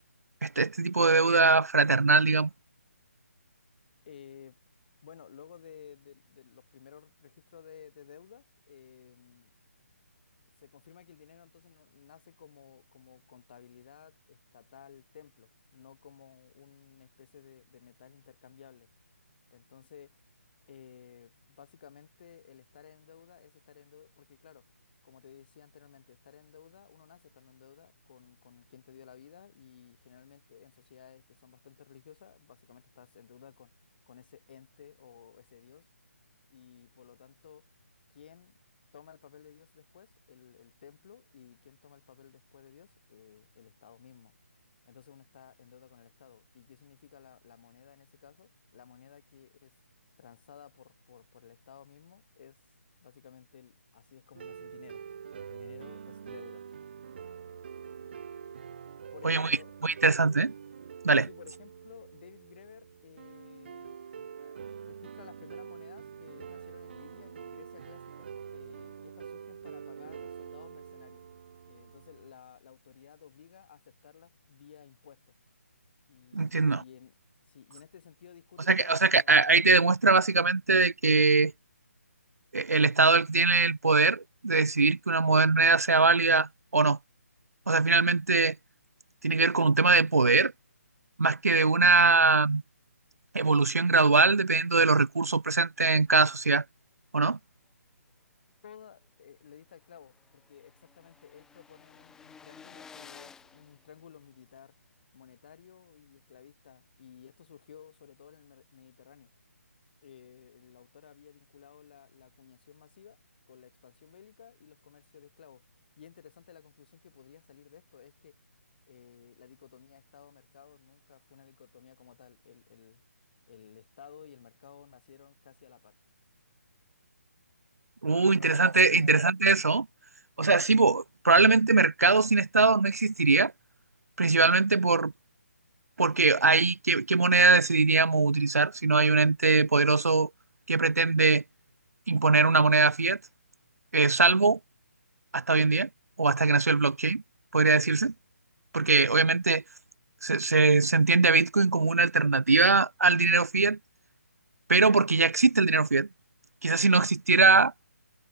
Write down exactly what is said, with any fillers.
Este, este tipo de deuda fraternal, digamos. Eh, bueno, luego de, de- de los primeros registros de, de deudas, eh, se confirma que el dinero entonces no- nace como, como contabilidad estatal templo, no como una especie de, de metal intercambiable. Entonces, eh, básicamente el estar en deuda es estar en deuda, porque claro, como te decía anteriormente, estar en deuda, uno nace estando en deuda con, con quien te dio la vida y generalmente en sociedades que son bastante religiosas, básicamente estás en deuda con, con ese ente o ese Dios y por lo tanto, ¿quién toma el papel de Dios después? El, el templo. ¿Y quién toma el papel después de Dios? Eh, el Estado mismo. Entonces uno está en deuda con el Estado. ¿Y qué significa la, la moneda en ese caso? La moneda que es transada por, por, por el Estado mismo es básicamente, el, así es como nace el dinero. El dinero es deuda. Por Oye, muy, ejemplo, muy interesante, ¿eh? sí, Dale. por ejemplo, David Greber eh, registra las primeras monedas que nacieron en Libia y en Grecia clásica eh, y estas surgen para pagar soldados mercenarios. Eh, entonces la, la autoridad obliga a aceptarlas vía impuestos. Y, Entiendo. y, en, sí, y en este sentido O sea discuten que, o sea que a- ahí te demuestra básicamente de que el Estado es el que tiene el poder de decidir que una moneda sea válida o no. O sea, finalmente tiene que ver con un tema de poder más que de una evolución gradual dependiendo de los recursos presentes en cada sociedad, ¿o no? toda, eh, le diste al clavo, porque exactamente él propone un, un, un triángulo militar monetario y esclavista, y esto surgió sobre todo en el Mer- Mediterráneo. Eh, el autor había vinculado la, la acuñación masiva con la expansión bélica y los comercios de esclavos. Y es interesante la conclusión que podría salir de esto, es que eh, la dicotomía Estado-mercado nunca fue una dicotomía como tal. El, el, el Estado y el mercado nacieron casi a la par. Uh, interesante, interesante eso. O sea, sí, po, probablemente mercado sin Estado no existiría, principalmente por, porque hay, ¿qué, qué moneda decidiríamos utilizar si no hay un ente poderoso que pretende imponer una moneda fiat? Eh, salvo hasta hoy en día, o hasta que nació el blockchain, podría decirse, porque obviamente se, se, se entiende a Bitcoin como una alternativa al dinero fiat, pero porque ya existe el dinero fiat. Quizás si no existiera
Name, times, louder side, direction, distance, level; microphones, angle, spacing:
voice 1, 0.4-2.5 59.2-59.6 59.8-60.5 61.0-61.3 76.3-76.8 78.7-81.5 82.5-87.0 87.7-88.6 89.2-90.5 91.2-92.6 93.3-96.6 97.1-97.4 128.0-129.9 130.4-133.5 134.2-135.1 136.0-140.3 140.7-141.4 142.1-143.2 143.9-144.6 145.3-145.9 146.2-147.2 147.5-148.1 148.7-149.6 150.2-153.8 154.7-156.1 156.6-157.7, right 3 dB, 70° right, 0.4 m, -22 dB
voice 2, 4.0-4.6 5.0-9.5 10.6-18.9 19.5-20.2 20.7-24.6 25.0-33.7 34.1-35.9 36.5-37.7 38.1-38.6 38.9-44.3 44.8-49.7 50.2-52.6 53.0-55.0 55.5-56.6 59.1-59.7 61.3-71.2 71.7-75.3 76.1-77.1 77.5-79.3 98.6-104.7 105.1-109.3 110.0-113.2 113.5-115.6 116.0-118.3 118.9-123.0 123.5-126.0 128.1-128.6 128.9-129.2, left 8 dB, 35° left, 6.3 m, -54 dB
sound 1, 54.3-72.4, right 7 dB, 40° right, 3.5 m, -45 dB
sound 2, 99.0-99.1 99.4-99.5 99.7-104.6, left 6 dB, 5° left, 7.6 m, -54 dB
figure-of-eight pair, 145°, 8 cm